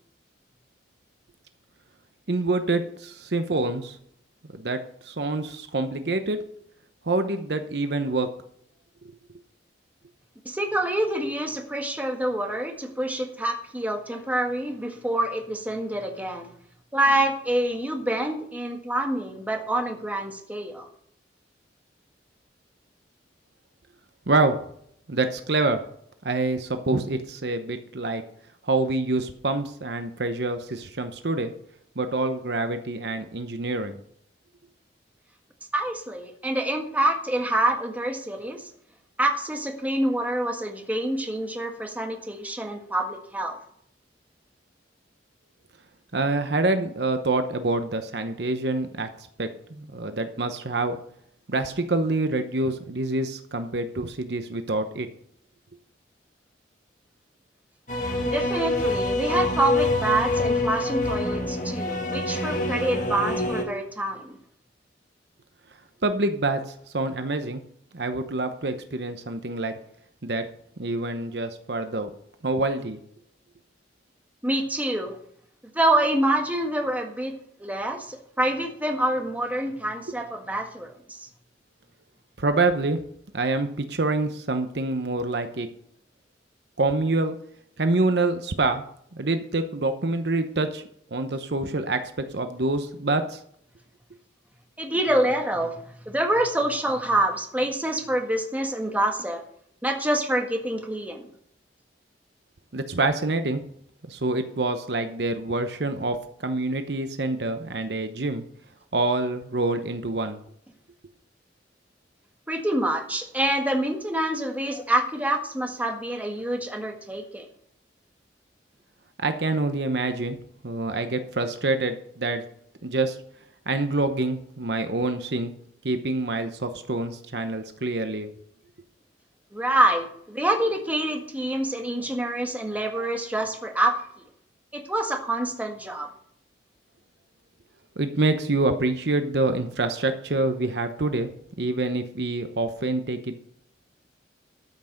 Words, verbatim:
Inverted symphons? That sounds complicated. How did that even work? Basically, they used the pressure of the water to push it uphill temporarily before it descended again, like a U-bend in plumbing, but on a grand scale. Wow, that's clever. I suppose it's a bit like how we use pumps and pressure systems today, but all gravity and engineering. Precisely, and the impact it had on their cities. Access to clean water was a game changer for sanitation and public health. I hadn't uh, thought about the sanitation aspect uh, that must have drastically reduced disease compared to cities without it. Definitely, they had public baths and flushing toilets too, which were pretty advanced for their time. Public baths sound amazing. I would love to experience something like that, even just for the novelty. Me too. Though I imagine they were a bit less private than our modern concept of bathrooms. Probably, I am picturing something more like a communal communal spa. Did the documentary touch on the social aspects of those baths? It did a little. There were social hubs, places for business and gossip, not just for getting clean. That's fascinating. So it was like their version of community center and a gym all rolled into one. Pretty much. And the maintenance of these aqueducts must have been a huge undertaking. I can only imagine. Uh, I get frustrated that just unclogging my own sink, keeping miles of stones channels clearly. Right. They had dedicated teams and engineers and laborers just for upkeep. It was a constant job. It makes you appreciate the infrastructure we have today, even if we often take it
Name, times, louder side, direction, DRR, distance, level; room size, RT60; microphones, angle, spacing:
voice 1, 2.3-4.0 4.5-4.8 5.0-6.4 7.1-8.3 24.3-24.6 25.1-25.8 26.2-28.2 28.6-31.5 32.0-34.0 46.1-49.1 49.4-51.0 51.5-55.1 66.0-67.6 67.9-69.8 70.2-70.5 70.8-72.1 72.4-73.0 82.4-83.0 83.3-85.7 86.8-87.4 87.8-88.8 89.1-90.8 91.1-93.4 102.7-103.6 104.1-106.2 106.4-108.4 108.9-110.4 119.2-120.4 120.6-122.4 122.8-123.2 123.7-125.5 125.8-128.3 138.0-141.3 141.6-143.4, right 2 dB, 65° right, 8 dB, 0.9 m, -26 dB
voice 2, 10.4-16.5 16.9-20.9 35.7-38.7 39.2-43.6 58.3-64.4 74.4-75.1 75.7-77.3 77.6-81.3 94.8-99.4 99.8-101.3 112.5-117.5 129.5-134.0 134.7-136.1, right 1 dB, 10° right, 2 dB, 1.6 m, -26 dB
sound 1, 57.9-63.6, left 2 dB, 45° left, 1.9 m, -26 dB
13.0 x 6.0 x 6.6 m, 0.66 s
head